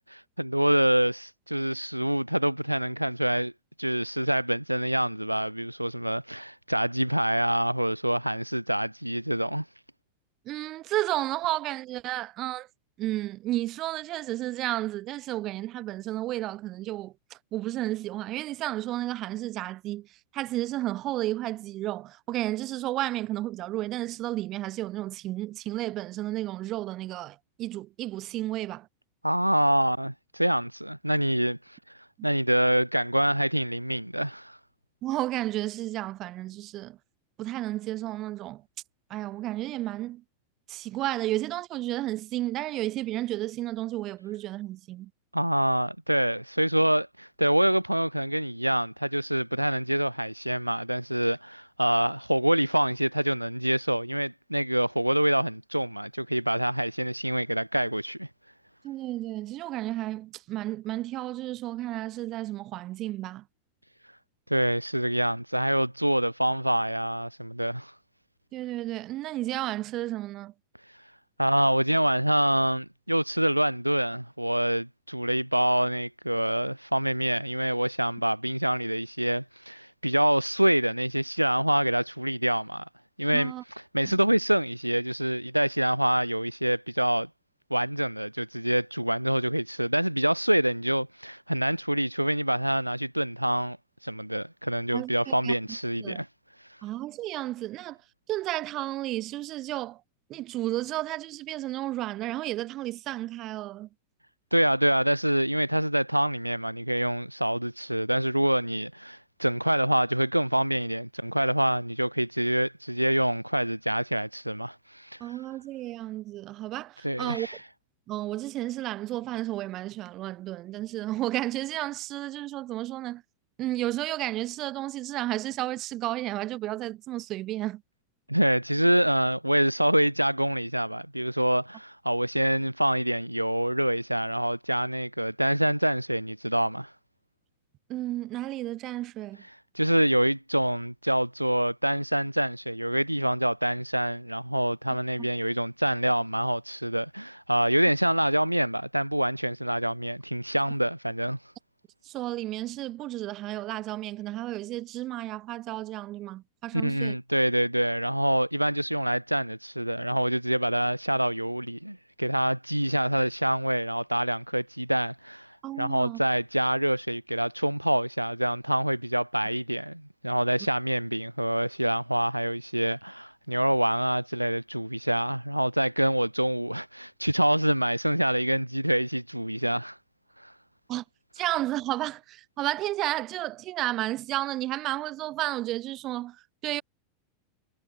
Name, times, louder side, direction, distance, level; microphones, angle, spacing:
voice 1, 0.0-3.5 3.8-9.6 29.2-31.8 32.2-34.6 45.3-58.3 64.5-67.9 71.4-82.8 83.2-87.3 87.7-93.8 94.0-96.3 104.5-115.4 117.0-117.6 128.3-136.9 139.7-151.4 156.8-180.0 180.4-180.5, right 1 dB, 90° right, 1.5 m, -26 dB
voice 2, 10.5-12.7 13.0-20.1 20.3-28.9 35.0-37.0 37.4-38.6 39.1-40.2 40.7-45.1 58.8-63.4 68.5-70.5 83.3-83.6 84.0-84.2 94.9-95.1 95.4-95.5 96.0-96.2 96.8-98.0 98.3-100.0 100.3-103.9 115.2-117.5 118.1-123.2 123.6-127.8 137.9-139.4 145.2-145.3 152.0-157.2 165.6-166.2 180.9-181.0 181.3-186.8, right 15 dB, 35° right, 1.9 m, -32 dB
figure-of-eight pair, 90°, 0 cm